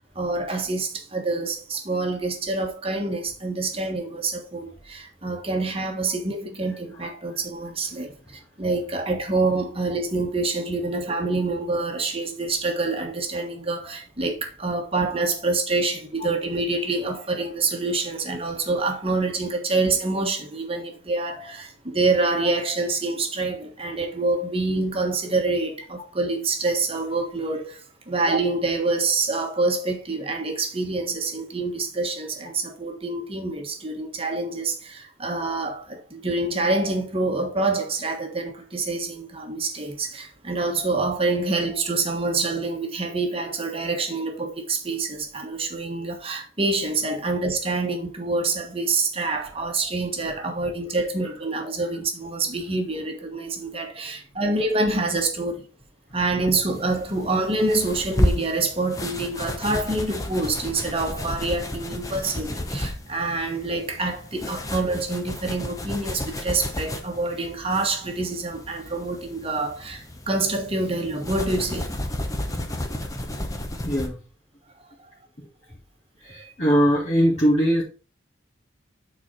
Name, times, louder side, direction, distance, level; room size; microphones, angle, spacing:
voice 1, 0.1-55.7 56.1-72.0 75.0-75.1 76.3-76.5, right 3 dB, 30° right, 1.4 m, -26 dB
leg twitching, 56.6-74.1, left 1 dB, 15° left, 0.9 m, -32 dB
voice 2, 73.8-74.2 76.2-77.8, equal, 35° left, 2.3 m, -21 dB
9.2 x 4.4 x 4.3 m
head